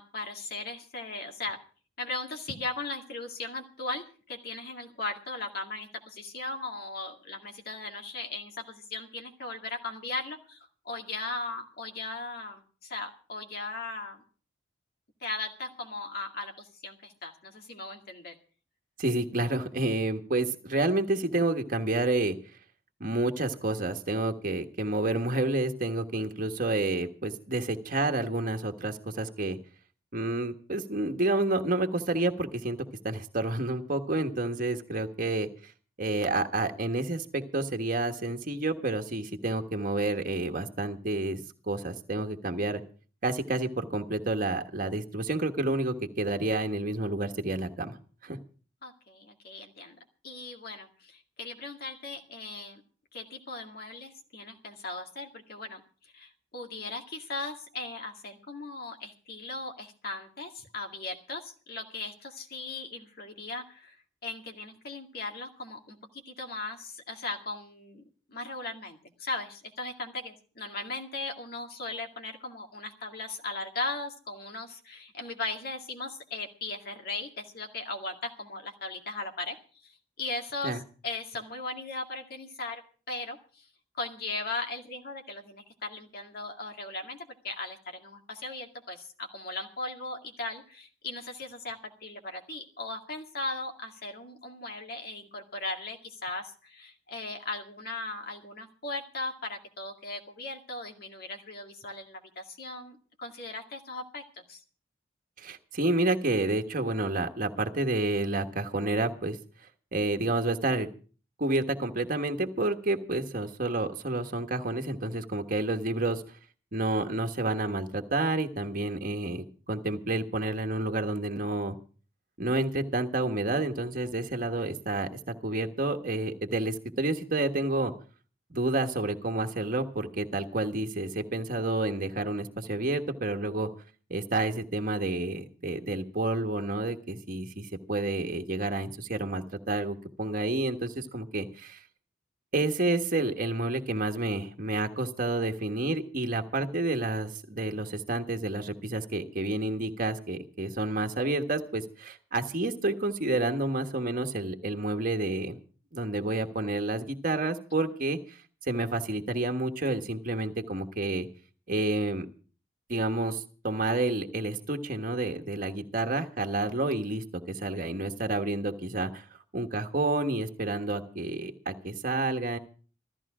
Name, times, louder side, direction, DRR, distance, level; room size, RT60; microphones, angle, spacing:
voice 1, 0.0-1.6 2.0-14.2 15.2-18.3 48.8-50.0 50.2-52.8 53.1-64.0 64.2-68.0 68.3-79.6 79.8-82.8 83.1-83.7 83.9-87.2 87.4-104.6, left 2 dB, 60° left, 3 dB, 2.1 m, -38 dB
voice 2, 19.0-22.4 23.0-29.6 30.1-32.8 33.0-35.5 36.0-41.4 41.7-42.8 43.2-48.0 48.2-48.4 80.6-80.8 105.4-109.4 109.9-110.9 111.4-116.2 116.7-121.7 122.4-127.9 128.5-133.7 134.1-141.8 142.5-155.6 155.9-158.4 158.7-161.3 161.7-162.3 162.9-169.2 169.5-172.6, right 2 dB, 50° right, 6 dB, 1.4 m, -29 dB
15.5 x 14.0 x 4.9 m, 0.40 s
head